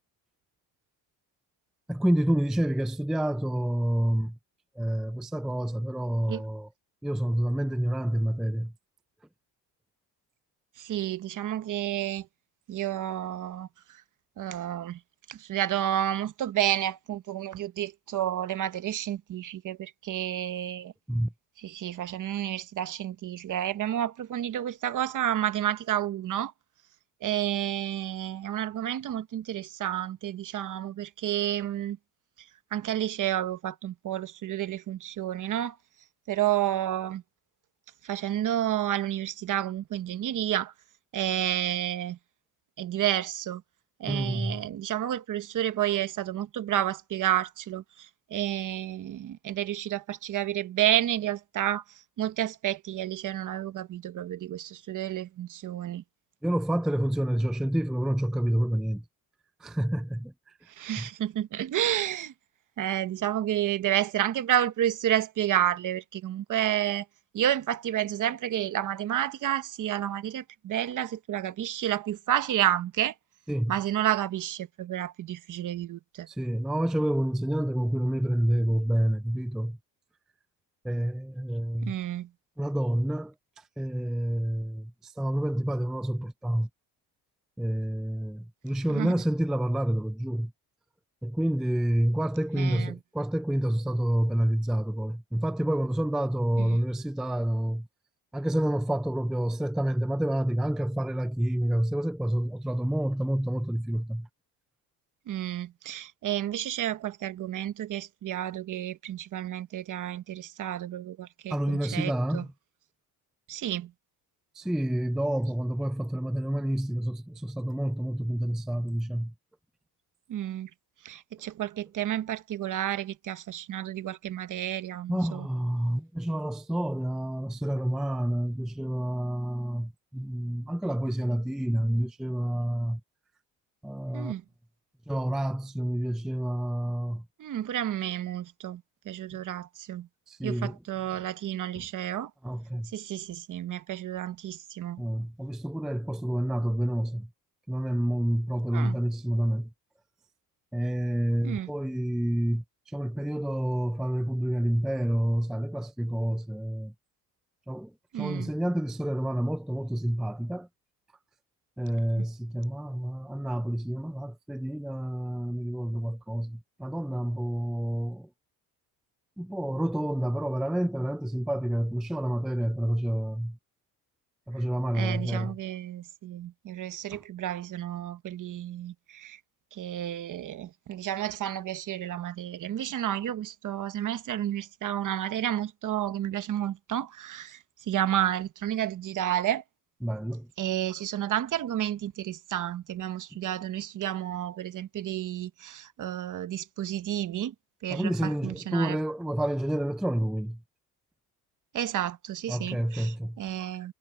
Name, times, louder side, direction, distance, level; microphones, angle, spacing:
voice 1, 1.9-4.4 4.8-6.7 7.0-8.7 21.1-21.3 44.1-44.6 56.4-59.0 59.6-60.3 61.0-61.1 73.5-73.8 76.3-79.8 80.8-81.9 82.6-86.7 87.6-90.5 91.2-97.9 98.3-104.3 111.5-112.5 114.6-119.3 125.1-133.0 133.8-134.3 135.1-137.3 140.3-140.7 141.8-141.9 142.4-142.9 145.0-147.3 147.7-149.7 150.7-156.9 157.7-160.7 161.8-168.3 169.4-173.6 174.5-175.6 177.1-177.2 190.0-190.5 197.9-200.6 202.5-203.4, right 1 dB, ahead, 0.4 m, -28 dB
voice 2, 10.8-12.3 12.7-13.7 14.4-15.0 15.3-20.9 21.6-26.5 27.2-32.0 32.7-35.8 36.3-37.2 38.0-40.7 41.1-42.2 42.8-43.6 44.0-51.8 52.2-56.0 60.7-62.3 62.8-67.0 67.3-73.1 73.7-76.3 81.8-82.3 88.9-89.1 92.6-93.0 96.6-96.8 105.3-112.4 113.5-113.9 120.3-120.7 121.0-125.5 134.1-134.4 137.4-140.1 140.4-142.3 142.9-145.0 148.7-148.9 151.4-151.7 158.1-158.5 162.2-162.3 174.9-179.4 179.7-187.6 187.9-189.6 190.6-197.5 197.8-199.0 201.7-203.9, right 12 dB, 50° right, 1.1 m, -30 dB
cardioid pair, 125°, 39 cm